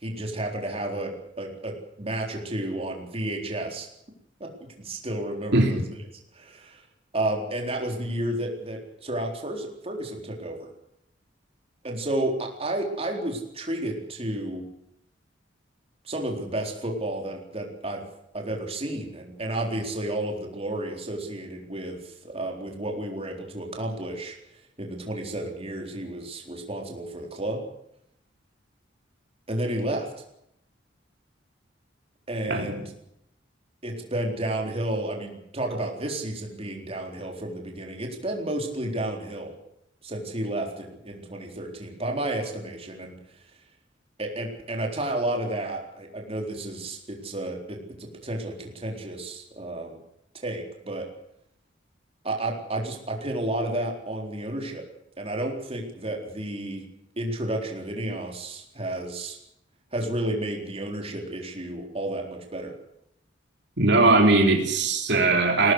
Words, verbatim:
he just happened to have a, a, a match or two on V H S. I can still remember those days. Um, and that was the year that, that Sir Alex Ferguson took over. And so I, I was treated to some of the best football that, that I've, I've ever seen. And, and obviously all of the glory associated with, uh, with what we were able to accomplish in the twenty-seven years he was responsible for the club. And then he left. And it's been downhill. I mean, talk about this season being downhill from the beginning. It's been mostly downhill since he left in, in twenty thirteen, by my estimation. And and and I tie a lot of that. I, I know this is it's a it, it's a potentially contentious uh, take, but I, I I just I pin a lot of that on the ownership, and I don't think that the introduction of Ineos has has really made the ownership issue all that much better. No, I mean, it's uh, I,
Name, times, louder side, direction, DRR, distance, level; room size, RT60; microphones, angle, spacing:
voice 1, 0.0-3.9 4.4-5.8 6.3-6.8 7.1-10.7 11.8-14.6 16.0-18.0 18.3-24.4 24.8-27.6 29.5-30.1 32.3-32.8 33.8-39.5 40.0-43.2 44.2-50.0 50.3-51.1 52.2-54.8 55.2-56.8 57.2-59.4 59.9-62.7, right 1 dB, 30° right, 1 dB, 4.0 m, -31 dB
voice 2, 5.5-5.8 32.5-32.7 63.8-65.7, right 2 dB, 65° right, 2 dB, 3.6 m, -20 dB
21.0 x 18.0 x 8.1 m, 0.76 s
head